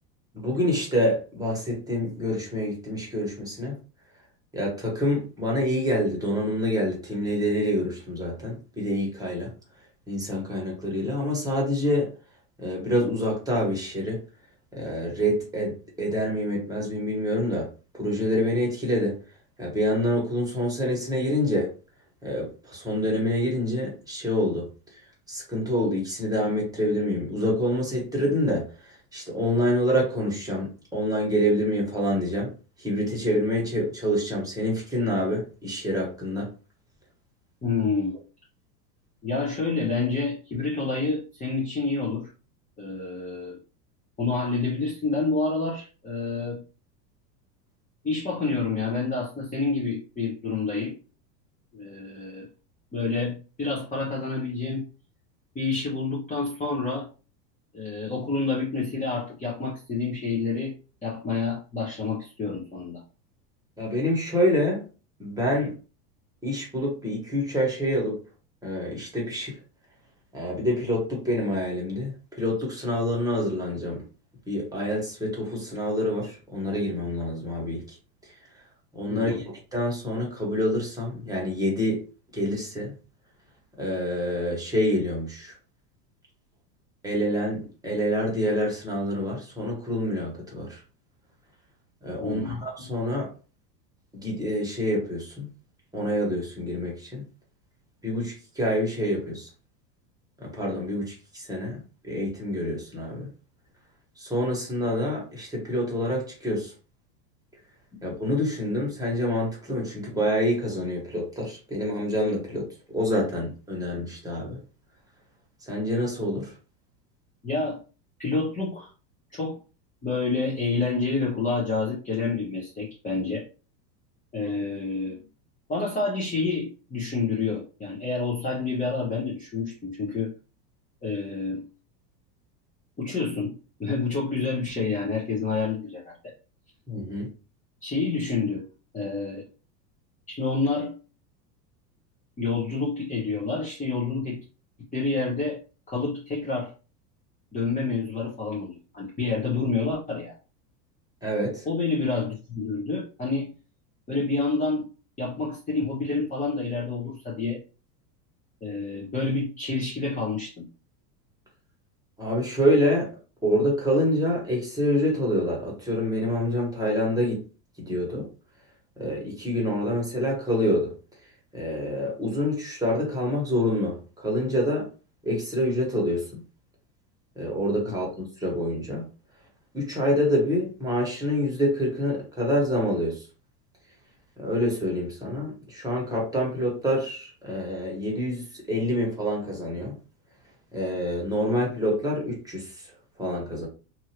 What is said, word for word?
Bugün işte bahsettiğim görüşmeye gittim, iş görüşmesine. Ya takım bana iyi geldi, donanımlı geldi. Team lideriyle görüştüm zaten. Bir de İK'yla, insan kaynaklarıyla. Ama sadece e, biraz uzakta abi iş yeri. E, red ed- eder miyim etmez miyim bilmiyorum da. Projeleri beni etkiledi. Ya bir yandan okulun son senesine girince, e, son dönemine girince şey oldu. Sıkıntı oldu. İkisini devam ettirebilir miyim? Uzak olması ettirirdim de. İşte online olarak konuşacağım. Online gelebilir miyim falan diyeceğim. Hibrite çevirmeye çe- çalışacağım. Senin fikrin ne abi iş yeri hakkında? Hmm. Ya şöyle bence hibrit olayı senin için iyi olur. Ee, Bunu halledebilirsin. Ben bu aralar e, iş bakınıyorum ya. Ben de aslında senin gibi bir durumdayım. Ee, Böyle biraz para kazanabileceğim bir işi bulduktan sonra e, okulun da bitmesiyle artık yapmak istediğim şeyleri yapmaya başlamak istiyorum sonunda. Ya benim şöyle, ben iş bulup bir iki üç ay şey alıp e, işte pişip e, bir de pilotluk benim hayalimdi. Pilotluk sınavlarına hazırlanacağım. Bir IELTS ve TOEFL sınavları var. Onlara girmem lazım abi ilk. Onlara Hmm. girdikten sonra kabul alırsam yani yedi gelirse e, şey geliyormuş. Elelen, eleler diğerler sınavları var. Sonra kurul mülakatı var. E, Hmm. onlardan sonra git, e, şey yapıyorsun. Onay alıyorsun girmek için. Bir buçuk iki ay bir şey yapıyorsun. Ha, Pardon bir buçuk iki sene bir eğitim görüyorsun abi. Sonrasında da işte pilot olarak çıkıyorsun. Ya bunu düşündüm. Sence mantıklı mı? Çünkü bayağı iyi kazanıyor pilotlar. Benim amcam da pilot. O zaten önermişti abi. Sence nasıl olur? Ya pilotluk çok böyle eğlenceli ve kulağa cazip gelen bir meslek bence. Ee, Bana sadece şeyi düşündürüyor. Yani eğer olsaydım diye bir ara ben de düşünmüştüm. Çünkü e, uçuyorsun. Bu çok güzel bir şey yani. Herkesin hayalidir herhalde. Hı hı. Şeyi düşündü. Ee, şimdi onlar yolculuk ediyorlar. İşte yolculuk ettikleri yerde kalıp tekrar dönme mevzuları falan oluyor. Hani bir yerde durmuyorlar ya. Evet. O beni biraz düşündürdü. Hani böyle bir yandan yapmak istediğim hobilerim falan da ileride olursa diye e, böyle bir çelişkide kalmıştım. Abi şöyle orada kalınca ekstra ücret alıyorlar. Atıyorum benim amcam Tayland'a git- gidiyordu. Ee, iki gün orada mesela kalıyordu. Ee, uzun uçuşlarda kalmak zorunlu. Kalınca da ekstra ücret alıyorsun. Ee, orada kaldığın süre boyunca. Üç ayda da bir maaşının yüzde kırkını kadar zam alıyorsun. Öyle söyleyeyim sana. Şu an kaptan pilotlar e, yedi yüz elli bin falan kazanıyor. Ee, normal pilotlar üç yüz falan kazanıyor.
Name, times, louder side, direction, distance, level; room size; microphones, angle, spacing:
voice 1, 0.3-3.8 4.5-9.5 10.1-12.1 12.6-14.2 14.7-17.7 17.9-19.2 19.6-21.7 22.2-24.7 25.3-28.7 29.1-32.5 32.8-36.5 63.8-64.8 65.2-65.7 66.4-68.2 68.6-69.5 70.3-74.0 74.5-77.8 78.9-79.4 79.7-82.0 82.3-82.9 83.8-85.5 87.0-90.8 92.0-93.3 94.2-95.5 95.9-97.2 98.0-99.5 100.4-103.3 104.2-106.7 108.0-112.7 112.9-114.6 115.7-116.5 136.9-137.3 151.2-151.6 162.2-163.1 163.4-167.4 167.9-168.3 169.0-170.9 171.5-174.9 175.2-176.4 177.4-179.0 179.7-183.2 184.4-189.9 190.7-192.7 193.2-193.7, equal, 5° right, 1.3 m, -26 dB
voice 2, 37.6-38.2 39.2-42.3 42.8-43.6 44.2-46.6 48.0-51.0 51.7-52.5 52.9-54.9 55.5-57.1 57.7-60.7 61.0-63.0 79.1-79.4 92.2-92.6 117.4-117.8 118.2-118.9 119.3-119.6 120.0-123.4 124.3-125.2 125.7-130.3 131.0-131.6 133.0-136.2 137.8-138.6 138.9-139.4 140.3-141.0 142.4-144.4 144.9-145.6 145.9-146.7 147.5-150.3 151.7-153.5 154.1-154.9 155.2-157.6 158.6-160.7 177.8-177.9, left 4 dB, 15° left, 0.8 m, -28 dB
2.7 x 2.6 x 2.9 m
hypercardioid pair, 110°, 49 cm